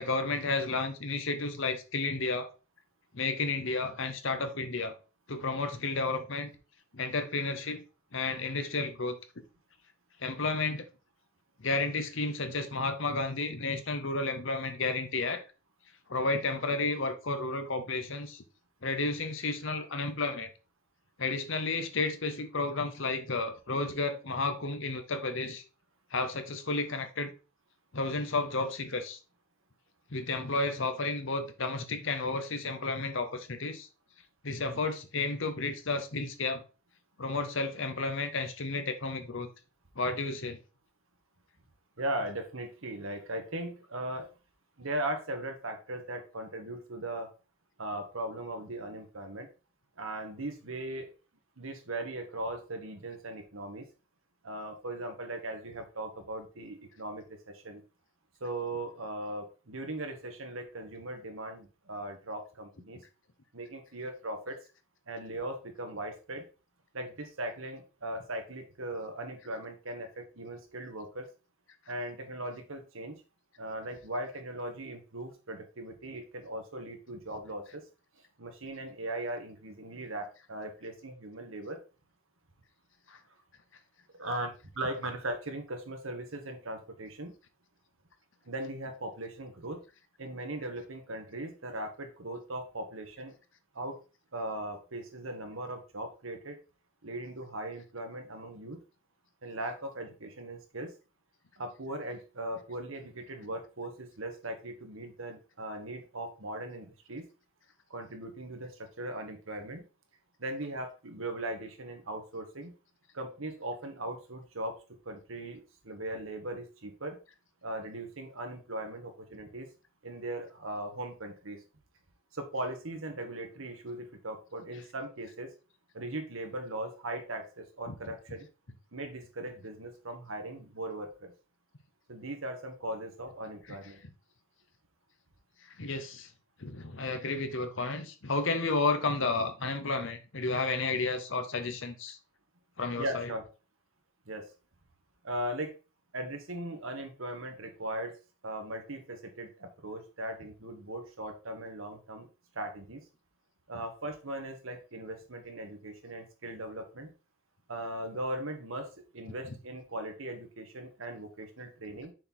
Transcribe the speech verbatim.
The government has launched initiatives like Skill India, Make in India, and Startup India to promote skill development, entrepreneurship, and industrial growth. Employment guarantee schemes such as Mahatma Gandhi National Rural Employment Guarantee Act provide temporary work for rural populations, reducing seasonal unemployment. Additionally, state-specific programs like uh, Rozgar Mahakumbh in Uttar Pradesh have successfully connected thousands of job seekers, with employers offering both domestic and overseas employment opportunities. These efforts aim to bridge the skills gap, promote self-employment, and stimulate economic growth. What do you say? Yeah, definitely. Like I think uh, there are several factors that contribute to the uh, problem of the unemployment, and these way these vary across the regions and economies. Uh, for example, like as you have talked about the economic recession, so uh, during a recession, like consumer demand uh, drops, companies making fewer profits, and layoffs become widespread. Like this cycling, uh, cyclic uh, unemployment can affect even skilled workers and technological change. Uh, like while technology improves productivity, it can also lead to job losses. Machine and A I are increasingly ra- uh, replacing human labor. Uh, like manufacturing, customer services, and transportation. Then we have population growth. In many developing countries, the rapid growth of population outpaces the number of jobs created, leading to high employment among youth and lack of education and skills. A poor ed- uh, poorly educated workforce is less likely to meet the uh, need of modern industries, contributing to the structural unemployment. Then we have globalization and outsourcing. Companies often outsource jobs to countries where labor is cheaper, uh, reducing unemployment opportunities in their uh, home countries. So policies and regulatory issues, if we talk about, in some cases, rigid labor laws, high taxes, or corruption may discourage business from hiring more workers. So these are some causes of unemployment. Yes, I agree with your points. How can we overcome the unemployment? Do you have any ideas or suggestions from your Yeah, side? sure. Yes. Uh, like addressing unemployment requires a multifaceted approach that include both short-term and long-term strategies. Uh, first one is like investment in education and skill development. Uh, government must invest in quality education and vocational training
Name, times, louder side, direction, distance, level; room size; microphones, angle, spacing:
voice 1, 0.0-2.5 3.1-4.9 5.3-6.5 6.9-7.8 8.1-9.4 10.2-10.9 11.6-15.4 16.1-18.4 18.8-20.5 21.2-25.6 26.1-27.3 27.9-29.2 30.1-33.9 34.4-36.6 37.2-39.5 40.0-40.6 83.1-83.2 127.9-128.0 133.7-133.8 135.8-136.3 136.6-142.2 142.8-143.3, left 3 dB, 65° left, 1.0 m, -32 dB
voice 2, 42.0-44.3 44.8-47.3 47.8-49.5 50.0-51.1 51.6-53.9 54.4-57.8 58.4-63.0 63.5-64.6 65.1-66.4 66.9-71.3 71.9-73.1 73.6-77.8 78.4-81.8 84.1-87.3 88.4-89.8 90.2-93.3 93.7-94.0 94.3-96.6 97.0-98.8 99.4-100.9 101.6-107.3 107.9-109.8 110.4-112.7 113.1-114.8 115.0-117.2 117.6-119.7 120.0-121.6 122.3-125.5 125.9-128.5 128.9-131.3 132.1-134.0 142.9-143.4 144.2-144.5 145.2-145.7 146.1-152.3 152.5-153.0 153.7-157.1 157.7-162.1, right 1 dB, 75° right, 1.5 m, -39 dB
6.5 x 4.6 x 4.1 m
head